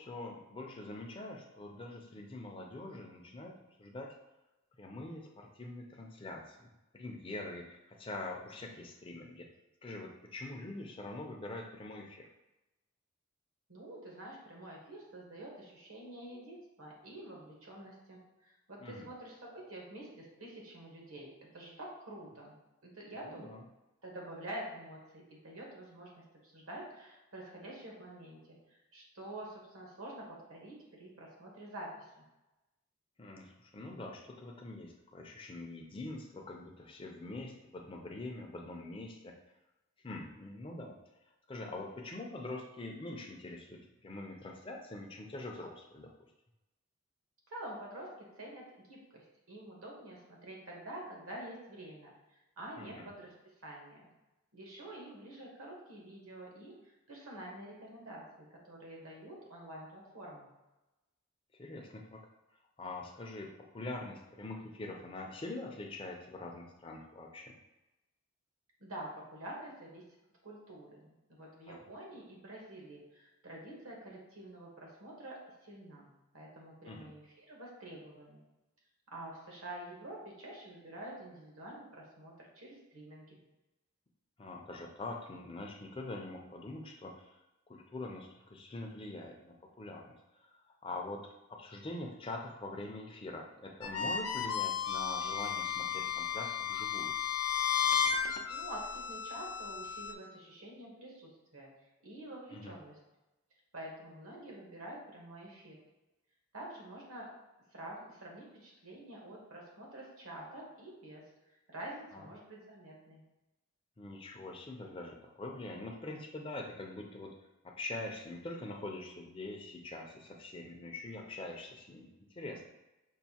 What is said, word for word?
Все больше замечаю, что даже среди молодежи начинают обсуждать прямые спортивные трансляции, премьеры, хотя у всех есть стриминги. Скажи, вот почему люди все равно выбирают прямой эфир? Ну, ты знаешь, прямой эфир создает ощущение единства и вовлеченности. Вот ты Мгм. смотришь события вместе с тысячами людей. Это же так круто. Это, я Ну думаю, да. это добавляет эмоций и дает возможность обсуждать происходящее в моменте, что, собственно, сложно повторить при просмотре записи. М, Слушай, ну да, что-то в этом есть. Такое ощущение единства, как будто все вместе, в одно время, в одном месте. Хм, ну да. Скажи, а вот почему подростки меньше интересуются прямыми трансляциями, чем те же взрослые, допустим? В целом подростки ценят гибкость. Им удобнее смотреть тогда, когда есть время, а не Мгм. под расписание. Еще им ближе короткие видео и персональные рекомендации, которые дают онлайн-платформы. Интересный факт. А скажи, популярность прямых эфиров, она сильно отличается в разных странах вообще? Да, популярность зависит от культуры. Вот в Так. Японии и Бразилии традиция коллективного просмотра сильна, поэтому Мгм. прямые эфиры востребованы. А в С Ш А и Европе чаще выбирают индивидуальный просмотр через стриминги. А, даже так? Ну, знаешь, никогда не мог подумать, что культура настолько сильно влияет на популярность. А вот обсуждение в чатах во время эфира, это может влиять на желание смотреть трансляцию вживую? Ну, активный чат э, усиливает ощущение присутствия и Мгм. вовлеченности, поэтому многие выбирают прямой эфир. Также можно срав- сравнить впечатление от просмотра с чата и без. Разница Так. может быть заметной. Ничего себе, даже такое влияние. Ну, в принципе, да, это как будто вот общаешься, не только находишься здесь, сейчас и со всеми, но еще и общаешься с ними. Интересно.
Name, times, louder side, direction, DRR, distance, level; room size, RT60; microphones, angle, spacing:
voice 1, 0.0-4.1 4.8-6.7 6.9-9.5 9.8-12.3 18.8-19.1 23.3-23.6 33.2-39.4 40.0-41.0 41.5-46.1 52.8-53.0 61.6-62.3 62.8-67.5 71.7-71.8 76.9-77.1 84.4-87.3 87.7-97.1 102.5-102.7 112.1-112.3 114.0-117.4 117.6-122.7, left 2 dB, 25° left, 1 dB, 0.4 m, -44 dB
voice 2, 13.7-22.6 22.8-23.5 24.0-28.4 28.7-32.1 47.5-53.3 53.6-54.1 54.5-60.5 68.8-70.0 70.4-76.1 76.3-78.4 79.1-83.4 98.5-101.7 102.0-102.9 103.7-105.8 106.5-107.3 107.7-111.2 111.7-113.2, right 1 dB, 75° right, -2 dB, 1.2 m, -48 dB
sound 1, 93.8-100.1, left 7 dB, 85° left, 0.4 m, -34 dB
5.5 x 2.5 x 2.8 m, 1.0 s
head